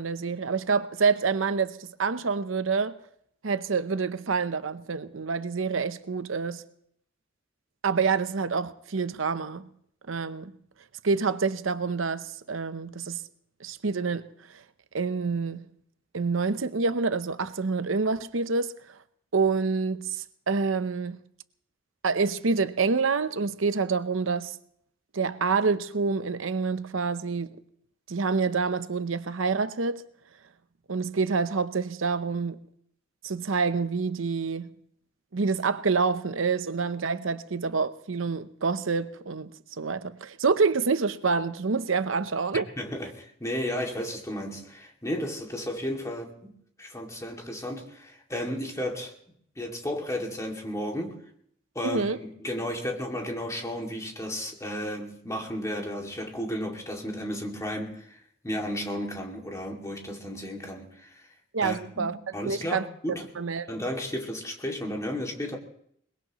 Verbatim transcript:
der Serie. Aber ich glaube, selbst ein Mann, der sich das anschauen würde, hätte, würde Gefallen daran finden, weil die Serie echt gut ist. Aber ja, das ist halt auch viel Drama. Ähm, es geht hauptsächlich darum, dass, ähm, dass es, es spielt in den, in, im neunzehnten. Jahrhundert, also achtzehnhundert irgendwas spielt es. Und ähm, es spielt in England und es geht halt darum, dass der Adeltum in England quasi, die haben ja damals, wurden die ja verheiratet. Und es geht halt hauptsächlich darum, zu zeigen, wie die, wie das abgelaufen ist. Und dann gleichzeitig geht es aber auch viel um Gossip und so weiter. So klingt es nicht so spannend. Du musst die einfach anschauen. Nee, ja, ich weiß, was du meinst. Nee, das, das auf jeden Fall, ich fand es sehr interessant. Ähm, ich werde jetzt vorbereitet sein für morgen. Ähm, Mhm. Genau, ich werde nochmal genau schauen, wie ich das äh, machen werde. Also ich werde googeln, ob ich das mit Amazon Prime mir anschauen kann oder wo ich das dann sehen kann. Ja, Äh, super. Falls Alles nicht, kannst klar, du dich gut. gerne mal Dann melden. danke ich dir für das Gespräch und dann hören wir uns später.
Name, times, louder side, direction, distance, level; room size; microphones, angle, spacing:
voice 1, 0.0-3.0 3.4-6.6 7.8-9.7 10.1-10.5 11.0-13.2 13.6-14.6 14.9-15.7 16.1-18.7 19.3-21.2 22.0-24.6 25.1-27.5 28.1-30.0 30.9-32.6 33.2-34.7 35.3-42.7 51.8-52.2 61.5-62.2 62.4-62.9 63.4-63.7, right 4 dB, 90° right, 0.8 m, -27 dB
voice 2, 42.5-46.5 46.8-49.1 49.6-51.2 51.7-52.1 52.4-61.2 61.6-63.3 63.7-65.6, equal, 15° left, 2.4 m, -33 dB
22.5 x 21.0 x 3.1 m
head